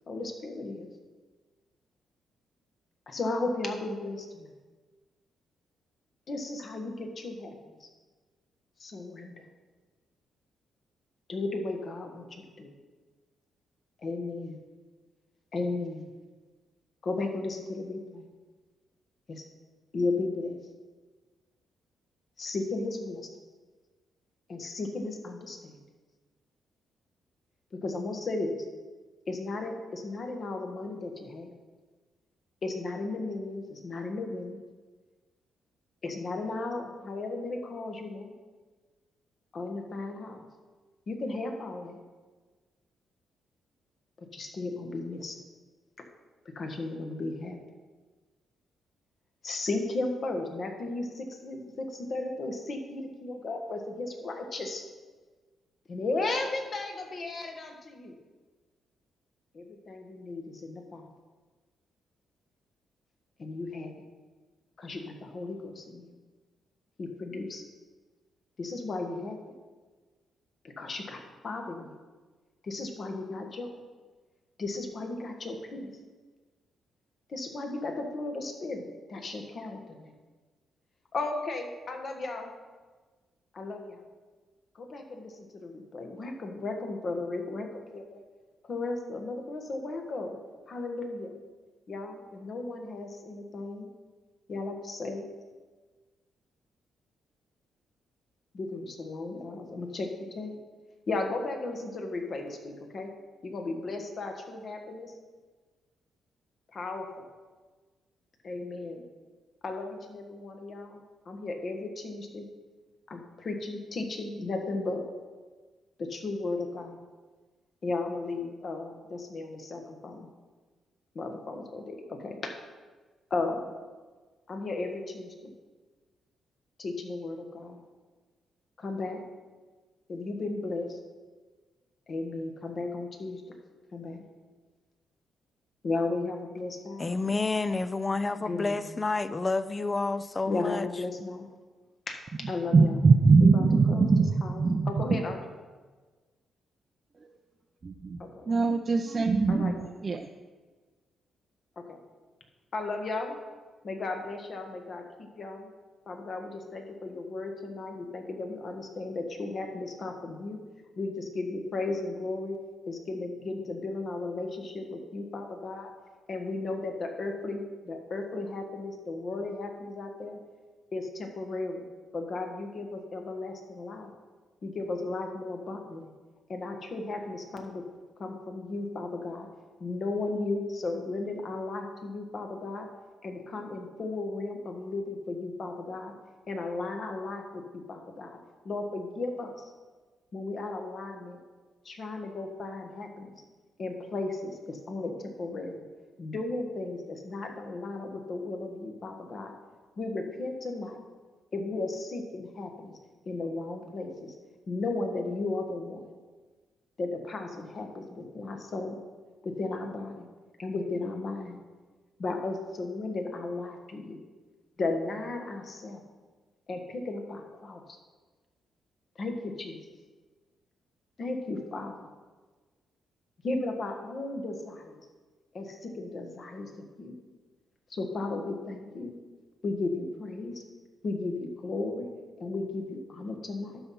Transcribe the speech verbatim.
Holy Spirit is. So I hope y'all believe this tonight. This is how you get true happiness. Surrender. Do it the way God wants you to do it. Amen. Amen. Go back and listen to the replay. Yes, you'll be blessed. Seeking his wisdom and seeking his understanding. Because I'm going to say this. It's not, in, it's not in all the money that you have. It's not in the millions. It's not in the women. It's not in all, however many cars you want, or in the fine house. You can have all that, but you're still going to be missing because you're going to be happy. Seek him first. Matthew six and thirty-three. Seek ye the kingdom of God first and his righteousness. Then everything will be added unto you. Everything you need is in the Father. And you have it because you got the Holy Ghost in you. He produces. This is why you have it. Because you got the Father in you. This is why you got joy. This is why you got your peace. This is why you got the fruit of the Spirit. That's your character now. Okay, I love y'all. I love y'all. Go back and listen to the replay. Welcome, welcome, Brother Rick. Welcome, Clarissa. Another Clarissa, welcome. Hallelujah. Y'all, if no one has anything y'all have to say, we're going to salon. I'm going to check the chat. Y'all, go back and listen to the replay this week, okay? You're going to be blessed by true happiness. Powerful. Amen. I love each and every one of y'all. I'm here every Tuesday. I'm preaching, teaching nothing but the true word of God. Y'all I'm gonna leave, uh, that's me on the second phone. My other phone's going to be, okay. Uh, I'm here every Tuesday teaching the word of God. Come back. If you've been blessed, amen. Come back on Tuesday. Come back. We always have a blessed night. Amen. Everyone have a amen. Blessed night. Love you all so y'all much. Have a blessed night. I love y'all. We about to close this house. Oh, go ahead, Audrey. Okay. No, just saying. All right. Yeah. Okay. I love y'all. May God bless y'all. May God keep y'all. Father God, we just thank you for your word tonight. We thank you that we understand that true happiness comes from you. We just give you praise and glory. It's getting, getting to building our relationship with you, Father God. And we know that the earthly, the earthly happiness, the worldly happiness out there is temporary. But God, you give us everlasting life. You give us life more abundantly. And our true happiness comes with, come from you, Father God. Knowing you, surrendering our life to you, Father God, and come in full realm of living for you, Father God, and align our life with you, Father God. Lord, forgive us when we out of alignment, trying to go find happiness in places that's only temporary, doing things that's not going to line up with the will of you, Father God. We repent tonight if we are seeking happiness in the wrong places, knowing that you are the one that deposits happiness within our soul, within our body, and within our mind. By us surrendering our life to you, denying ourselves, and picking up our cross. Thank you, Jesus. Thank you, Father. Giving up our own desires and seeking desires of you. So, Father, we thank you. We give you praise, we give you glory, and we give you honor tonight.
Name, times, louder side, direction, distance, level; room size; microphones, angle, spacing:
voice 1, 0.1-0.9 3.1-4.5 6.3-7.9 8.8-9.3 11.3-12.8 14.0-14.6 15.5-16.1 17.0-18.3 19.3-19.4 19.9-20.6 22.4-23.3 24.5-25.8 27.7-28.6 29.3-31.5 32.6-34.6 36.0-38.3 39.5-40.4 41.1-42.0 44.2-45.4 46.5-47.6 49.4-54.8 55.9-58.1 59.5-61.1 63.4-63.9 64.8-66.1 67.0-67.6 68.6-69.4 70.8-72.0 72.6-73.8 74.6-75.9 77.3-78.8 79.1-80.1 81.1-82.5 83.5-84.0 84.7-88.2 88.7-90.3 90.7-91.3 91.9-93.9 94.5-95.2 98.5-100.1 100.3-100.6 101.1-103.1 103.4-105.1 106.7-107.1 108.4-109.0 109.6-112.4 113.1-115.0 116.0-117.0 117.8-120.3 121.1-122.5 123.3-123.7 124.5-125.5 126.8-127.8 128.8-129.2 130.1-131.0 132.1-133.4 133.9-134.2 135.8-137.3 138.4-138.9 140.5-141.5 142.1-142.2 142.5-143.0 143.4-144.1 144.4-145.4 148.2-148.5 149.5-149.9 151.9-152.0 152.7-153.4 153.8-155.0 155.3-155.7 156.1-160.6 161.0-162.6 162.9-165.9 166.3-170.4 170.9-171.8 172.1-174.1 174.6-176.1 176.5-177.8 178.2-179.5 179.8-182.9 183.2-186.1 186.5-188.4 188.6-189.7 190.3-191.4 191.8-193.3 193.8-195.1 195.4-195.8 196.2-199.5 200.0-201.0 201.5-202.9 203.2-204.3 204.7-206.1 207.0-209.0 209.4-210.3 210.6-211.6 212.2-214.2 214.8-216.0 216.7-217.8 219.2-219.8 221.2-221.9 223.4-225.0 225.5-226.7 227.0-227.2 227.9-229.1 229.6-230.6 231.0-232.1 232.4-233.8, left 3 dB, 50° left, 1.4 m, -35 dB
voice 2, 137.0-140.9, left 3 dB, 25° left, 0.4 m, -29 dB
voice 3, 142.7-145.2 147.8-148.2 148.5-150.3, right 4 dB, 35° right, 0.5 m, -22 dB
12.0 x 4.3 x 5.6 m
cardioid pair, 80°, 0 cm